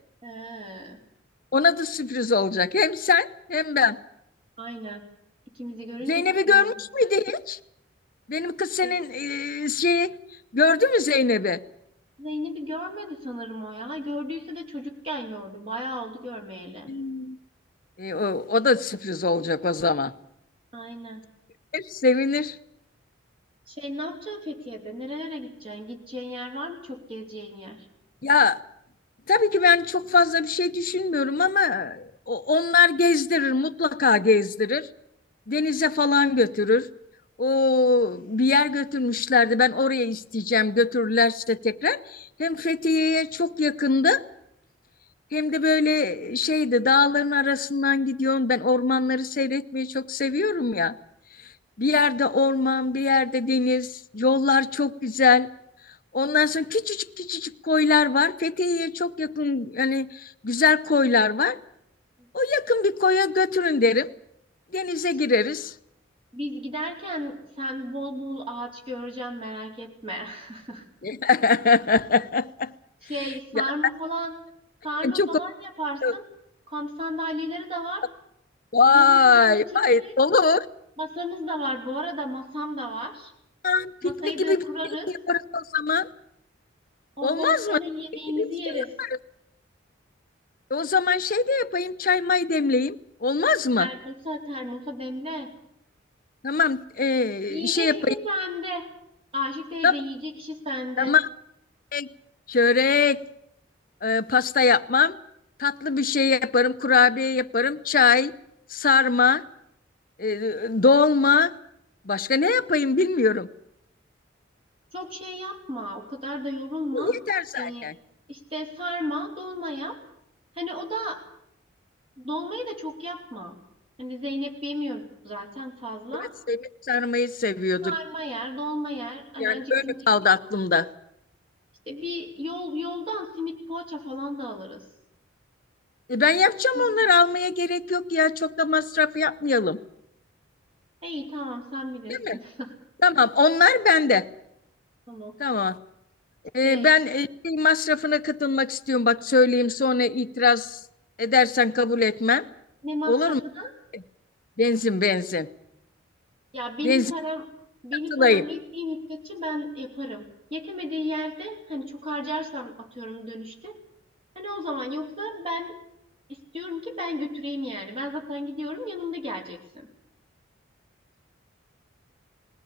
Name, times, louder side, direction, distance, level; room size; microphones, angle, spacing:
voice 1, 0.2-1.0 4.6-5.0 5.5-6.8 8.8-8.9 12.2-16.9 20.7-21.2 23.7-27.9 66.3-70.8 73.0-74.3 74.8-76.3 76.7-78.1 78.9-80.1 81.0-83.3 84.0-85.1 87.2-88.9 93.8-95.5 97.5-98.9 99.3-101.1 114.9-117.2 117.6-117.9 118.3-120.0 120.5-121.2 122.2-123.6 124.0-126.3 127.8-130.0 131.9-134.8 136.7-136.9 141.0-142.7 145.1-145.3 146.6-146.9 152.8-153.7 156.5-157.4 157.8-160.2 160.5-163.8 164.3-165.8 166.3-169.9, left 1 dB, 30° right, 4.1 m, -33 dB
voice 2, 1.5-4.0 6.1-7.6 8.3-10.1 10.5-11.6 16.9-17.4 18.0-20.1 21.7-22.6 28.2-28.6 29.3-34.9 35.5-36.9 37.4-44.2 45.3-51.0 51.8-55.5 56.1-61.6 62.3-64.1 64.7-65.7 71.0-72.7 73.5-73.6 75.0-75.3 76.0-76.1 78.7-80.7 83.6-84.7 85.3-86.1 87.2-87.8 88.4-88.8 90.7-93.9 96.4-98.0 99.8-100.0 101.0-101.3 101.9-102.1 102.5-103.2 104.0-105.2 105.6-108.3 108.7-109.4 110.2-111.5 112.1-113.5 116.9-118.0 126.2-127.9 129.4-130.9 136.1-139.8 142.1-142.4 143.0-144.3 145.4-145.8 146.5-150.8 151.2-152.5 153.1-153.4 153.9-154.0 154.6-155.5 156.8-157.1 158.1-158.4, left 4 dB, 45° left, 0.7 m, -22 dB
20.5 x 17.0 x 8.7 m
head